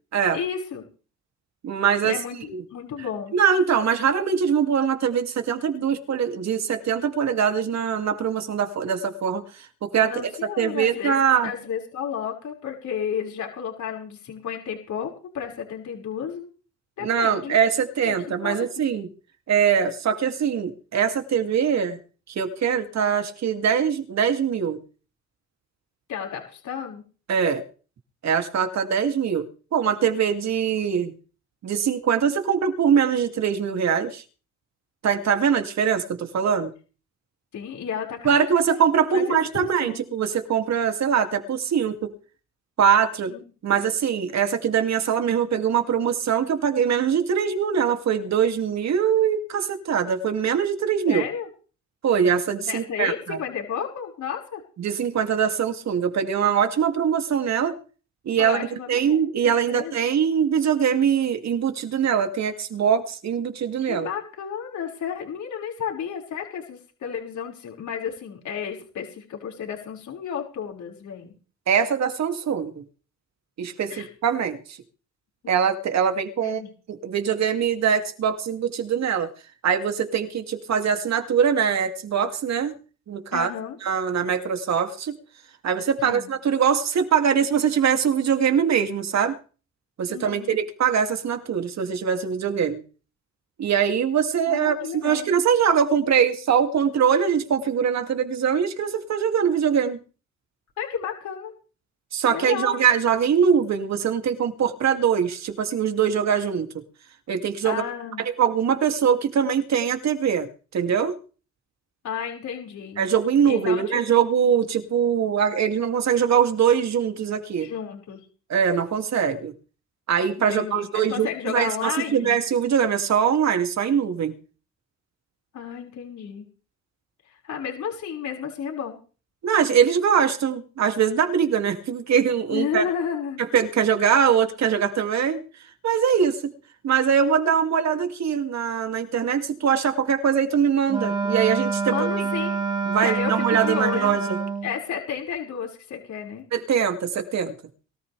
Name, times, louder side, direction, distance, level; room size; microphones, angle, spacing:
voice 1, 0.3-0.9 2.0-3.3 10.0-16.5 17.0-17.6 18.0-18.8 26.1-27.0 37.5-38.8 39.1-39.4 39.8-40.1 43.3-43.4 43.7-43.8 51.1-51.5 52.6-54.6 58.4-59.9 63.8-71.3 73.9-74.1 76.4-76.7 83.3-83.8 86.0-86.3 90.1-90.6 94.5-95.2 100.8-101.5 102.3-102.8 107.6-108.2 112.0-113.1 113.5-114.0 117.6-118.2 120.5-122.4 125.5-126.5 127.3-129.0 132.5-133.4 141.9-142.5 143.0-144.2 144.6-146.4, left 7 dB, 70° left, 5.6 m, -32 dB
voice 2, 1.6-2.2 2.5-2.6 3.3-10.2 10.6-11.5 17.0-19.1 19.5-22.0 22.3-24.8 27.3-27.6 28.2-31.1 31.6-34.2 35.0-36.7 38.2-42.1 42.8-43.3 43.6-51.2 52.0-53.4 54.8-57.8 58.3-64.1 71.7-72.8 73.6-74.6 75.5-76.6 76.9-79.3 79.6-82.7 83.1-83.5 83.8-85.1 85.6-89.4 90.0-92.8 93.6-100.0 102.1-106.7 107.3-107.9 108.2-111.1 113.0-117.7 118.5-119.5 120.1-124.3 129.4-132.8 133.5-135.4 135.8-136.5 136.8-142.1 142.9-144.4 146.5-147.5, right 7 dB, 60° right, 2.7 m, -22 dB
Wind instrument woodwind instrument, 140.9-144.8, right 4 dB, 15° right, 2.1 m, -26 dB
23.0 x 14.5 x 3.5 m
cardioid pair, 90°, 30 cm